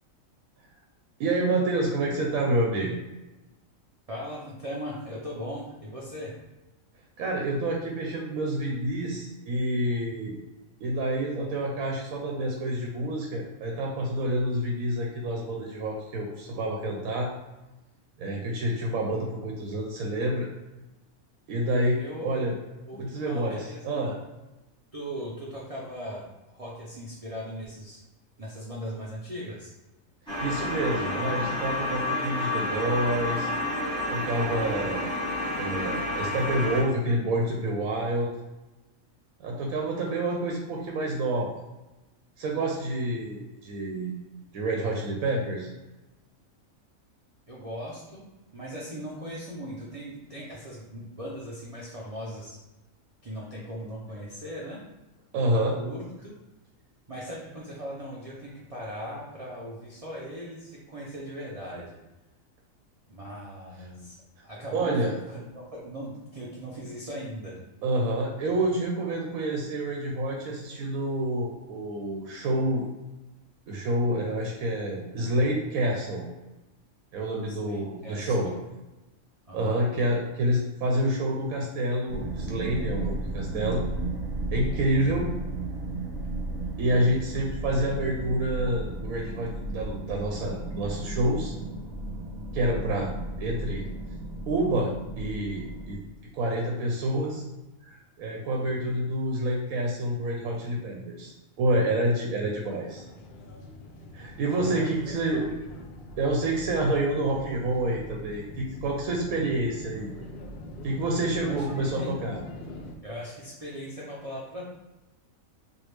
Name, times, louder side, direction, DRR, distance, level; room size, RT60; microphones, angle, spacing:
voice 1, 1.2-2.9 7.2-10.3 10.8-17.3 18.2-20.5 21.5-22.5 22.9-24.1 30.4-33.5 34.1-35.0 35.6-38.3 39.4-41.5 42.4-44.1 44.5-45.7 55.3-55.7 64.7-65.1 67.8-72.8 73.7-76.2 77.1-78.5 79.5-83.8 84.5-85.3 86.8-91.5 92.5-93.9 94.5-96.0 96.3-97.4 97.9-103.0 104.1-105.5 106.2-110.1 110.8-112.4, right 1 dB, 85° right, 0 dB, 1.0 m, -28 dB
voice 2, 4.1-6.3 22.0-22.4 22.9-24.1 24.9-28.0 28.4-29.7 47.5-48.2 48.5-52.6 53.2-54.8 55.5-56.3 57.1-62.0 63.1-64.2 64.4-67.6 77.5-78.6 79.5-79.8 104.4-105.4 111.3-112.1 113.0-114.6, equal, 45° right, -5 dB, 0.5 m, -39 dB
sound 1, 30.3-36.8, left 1 dB, 5° left, 1.2 m, -30 dB
sound 2, 82.1-96.0, right 2 dB, 65° right, 0.9 m, -34 dB
sound 3, 102.4-113.0, left 1 dB, 80° left, 0.4 m, -43 dB
4.4 x 2.4 x 3.2 m, 1.0 s
omnidirectional pair, 1.4 m